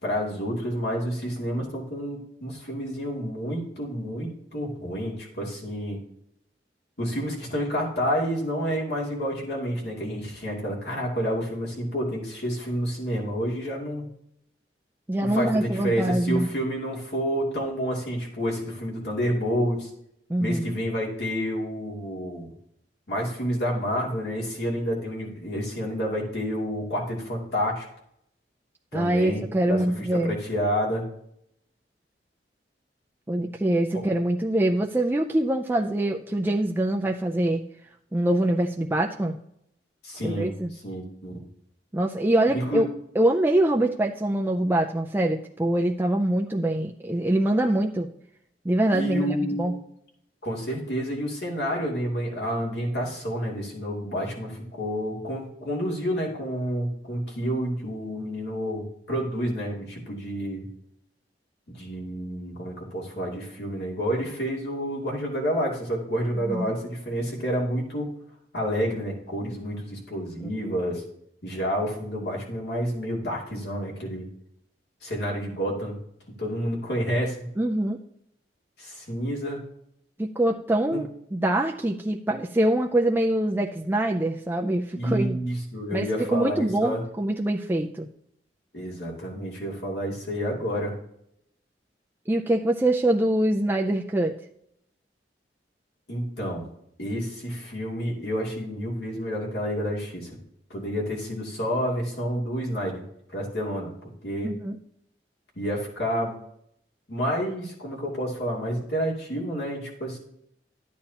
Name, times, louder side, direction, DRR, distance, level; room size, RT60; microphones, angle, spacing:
voice 1, 0.0-6.0 7.0-14.1 15.2-19.9 20.4-22.5 23.1-27.9 28.9-29.8 30.2-31.0 40.0-40.5 40.8-41.3 42.5-42.8 48.9-49.8 50.4-60.7 61.7-68.1 68.5-71.0 71.4-74.2 75.0-76.0 76.4-77.5 78.8-79.6 80.9-81.1 84.9-87.0 88.7-90.9 96.1-96.7 97.0-100.3 100.7-103.0 103.3-104.5 105.6-106.3 107.1-110.2, equal, 65° left, -3 dB, 2.7 m, -29 dB
voice 2, 15.1-16.5 20.3-20.8 28.9-30.4 33.3-37.6 38.1-39.4 40.2-40.7 41.9-42.9 43.2-48.1 48.6-49.7 66.5-66.7 77.6-78.0 80.2-85.4 85.9-88.1 92.3-94.3 104.4-104.8, right 1 dB, 10° right, 1 dB, 0.4 m, -24 dB
12.5 x 8.8 x 2.9 m, 0.74 s
head